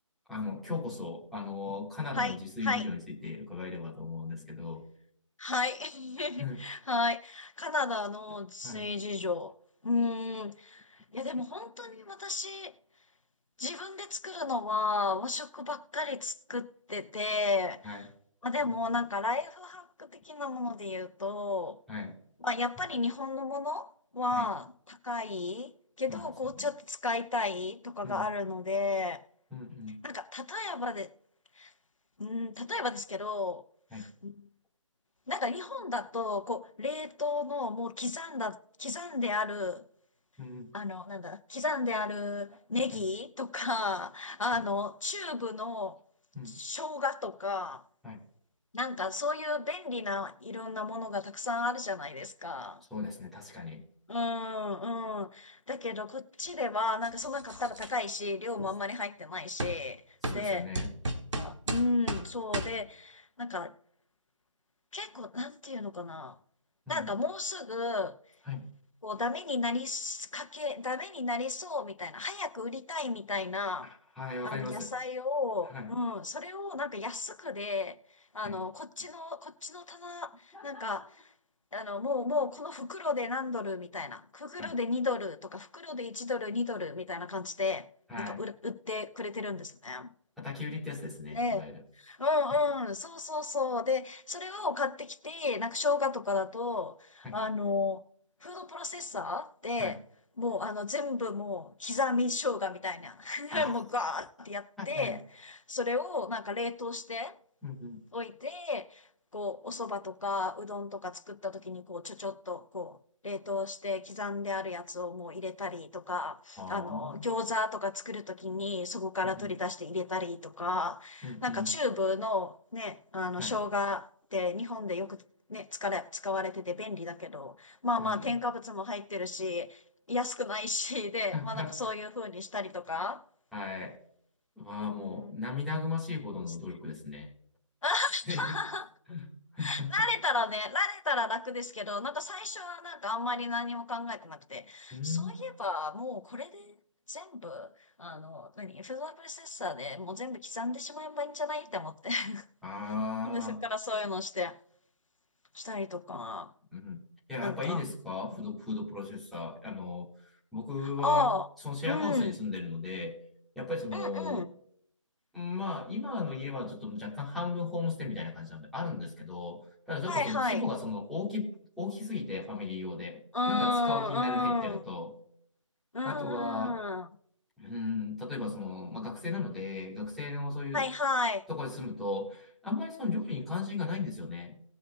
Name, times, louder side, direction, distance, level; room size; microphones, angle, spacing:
voice 1, 0.3-4.8 6.4-6.6 8.6-8.9 17.8-18.0 21.9-22.1 24.3-24.5 26.1-26.3 26.6-26.7 28.0-28.3 29.5-30.0 33.9-34.0 40.4-40.7 42.9-43.0 44.5-44.6 46.3-46.6 48.0-48.2 52.9-53.8 60.2-60.9 66.9-67.1 68.5-68.7 73.8-74.9 75.7-75.9 78.4-78.6 80.5-80.9 84.6-84.7 88.1-88.4 90.4-91.8 97.2-97.4 99.8-100.0 103.5-103.7 104.8-105.2 107.6-108.0 116.6-117.3 119.2-119.5 121.2-121.7 123.4-123.6 128.0-128.2 131.3-131.7 133.5-134.0 134.6-137.3 138.3-138.6 139.1-139.3 139.6-140.0 144.9-145.4 152.6-153.6 156.7-157.0 157.3-160.1 160.5-161.3 161.6-163.2 163.6-164.5 165.3-175.1 176.0-176.8 177.6-180.8 181.5-184.6, left 4 dB, ahead, 1.9 m, -36 dB
voice 2, 5.4-9.5 9.8-12.7 13.6-18.1 18.4-21.8 22.4-23.9 24.1-25.7 26.0-29.2 30.0-31.1 31.6-31.7 32.2-33.6 33.9-34.3 35.3-39.8 40.7-46.0 46.4-47.8 48.7-52.8 54.1-60.0 60.3-60.7 61.3-63.7 64.9-66.4 66.9-68.2 69.0-73.9 74.4-78.0 78.3-81.1 81.7-87.9 88.2-90.1 91.3-91.6 92.0-98.0 98.4-100.0 100.4-107.3 108.1-109.1 109.3-113.0 113.2-125.2 125.5-129.8 130.1-133.2 135.0-135.3 136.3-136.8 137.8-138.9 139.6-146.7 147.1-147.7 148.0-152.4 153.2-154.6 155.5-156.5 157.4-157.8 161.0-161.5 161.9-162.4 163.9-164.5 170.1-170.6 173.3-174.8 175.9-177.1 180.7-181.4, left 3 dB, 75° left, 1.3 m, -33 dB
sound 1, 57.0-57.9 58.6-58.7 59.6-59.8 60.2-60.4 60.7-62.3 62.5-62.7, right 1 dB, 65° right, 2.1 m, -34 dB
19.5 x 7.7 x 2.4 m
figure-of-eight pair, 155°, 17 cm